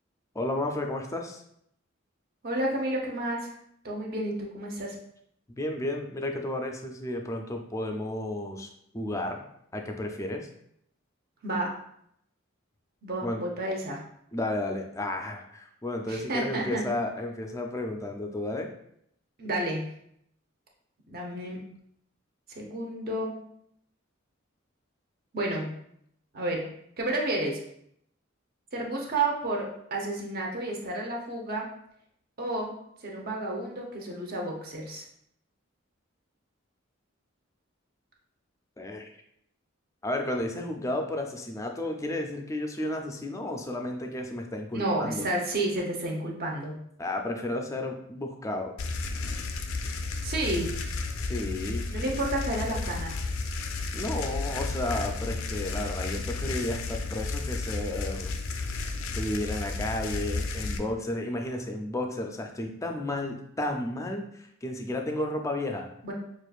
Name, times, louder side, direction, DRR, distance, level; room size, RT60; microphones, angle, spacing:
voice 1, 0.3-1.4 5.5-8.7 8.9-9.5 9.7-10.5 13.2-13.4 14.3-18.7 38.8-39.1 40.0-45.3 47.0-48.8 51.2-51.9 53.9-58.4 59.1-65.9, left 1 dB, 15° left, 3 dB, 0.4 m, -32 dB
voice 2, 2.4-3.5 3.8-5.0 11.4-11.7 13.0-14.0 16.1-16.8 19.4-19.8 21.1-21.6 22.5-23.3 25.3-25.7 26.3-26.7 27.0-27.6 28.7-31.7 32.4-32.7 33.0-35.0 44.7-46.8 50.2-50.7 51.9-53.2 66.0-66.1, right 1 dB, 50° right, -1 dB, 0.8 m, -31 dB
sound 1, 48.8-60.8, left 3 dB, 85° left, 0.5 m, -32 dB
6.1 x 2.5 x 2.4 m, 0.72 s
head